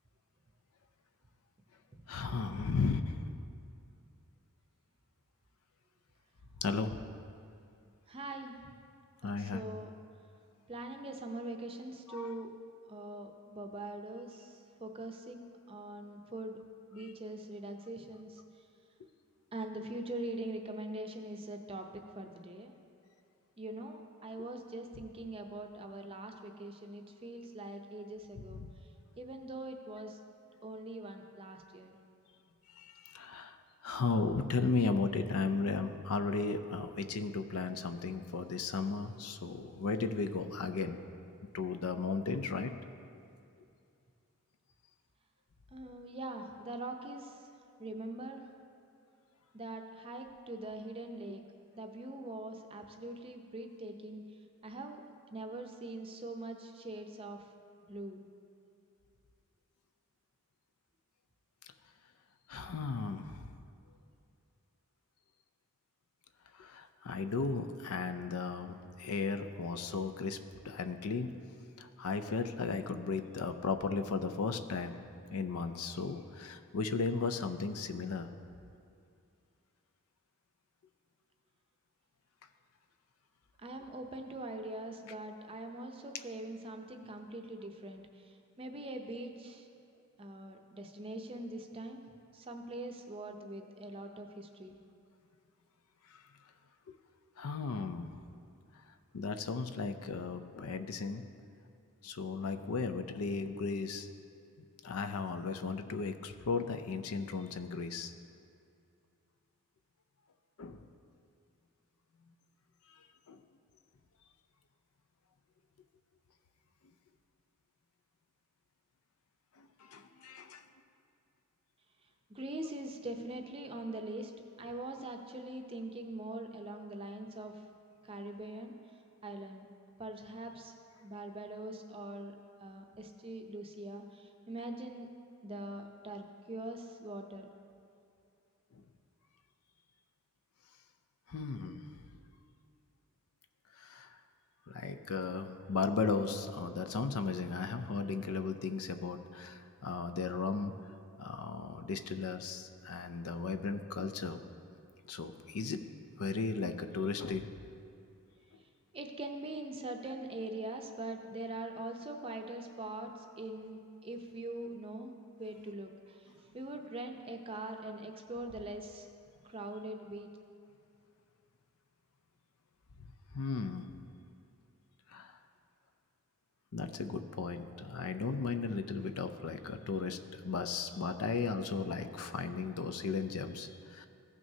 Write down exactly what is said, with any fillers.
Hmm. Hello. Hi. Hi, hi. So, planning a summer vacations to uh, Barbados, focusing on food, beaches, relaxations, and the future reading recommendation is a topic for the day. You know, I was just thinking about our last vacation. It feels like ages ago, even though it was only one last year. Oh, tell me about it. I'm, I'm already uh, itching to plan something for this summer. So, where did we go again? To the mountains, right? Uh, yeah, the Rockies. Remember that hike to the hidden lake? The view was absolutely breathtaking. I have never seen so much shades of blue. I do, and the air was so crisp and clean. I felt like I could breathe uh, properly for the first time in months. So, we should aim for something similar. I am open to ideas, but I am also craving something completely different. Maybe a beach uh, destination this time, some place worth with a lot of history. Hmm, that sounds like uh, enticing. So, like where? Italy, Greece. I have always wanted to explore the ancient ruins in Greece. Greece is definitely on the list. I was actually thinking more along the lines of Caribbean island, perhaps Barbados or uh, Saint Lucia. Imagine the turquoise water. Like uh, Barbados, oh, that sounds amazing. I have heard incredible things about uh, their rum uh, distillers and the vibrant culture. So, is it very like a touristy? It can be in certain areas, but there are also quieter spots in if you know where to look. We would rent a car and explore the less crowded beach. That's a good point. I don't mind a little bit of like a tourist bus, but I also like finding those hidden gems.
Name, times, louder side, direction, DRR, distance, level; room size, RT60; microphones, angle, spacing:
voice 1, 2.1-3.2 6.6-7.0 9.2-9.6 12.1-12.3 28.5-28.7 32.8-33.6 33.8-41.0 41.5-42.7 62.5-63.4 66.5-70.4 70.6-71.3 71.8-75.0 75.3-78.3 96.9-97.0 97.4-98.1 99.1-101.2 102.0-104.1 104.8-108.1 110.6-110.8 113.3-113.4 119.6-120.6 141.3-141.8 143.8-144.1 144.7-150.7 151.2-154.4 155.1-155.8 156.2-157.5 173.3-173.9 175.1-175.4 176.7-184.1, left 4 dB, 80° left, 9 dB, 0.5 m, -35 dB
voice 2, 8.1-8.7 9.2-9.9 10.7-12.6 12.9-16.6 16.9-18.4 19.5-22.7 23.6-28.6 29.2-30.2 30.6-32.0 45.7-47.5 47.8-48.5 49.5-51.4 51.7-54.2 54.6-55.0 55.3-57.5 57.9-58.3 83.6-89.7 90.2-92.0 92.3-94.8 122.3-124.3 124.6-127.6 128.0-128.8 129.2-129.7 130.0-130.7 131.0-132.3 132.6-135.1 135.4-137.5 158.9-165.1 165.4-166.3 166.5-169.1 169.4-170.3, right 1 dB, 25° right, 4 dB, 0.5 m, -43 dB
15.0 x 6.1 x 2.7 m, 2.6 s
head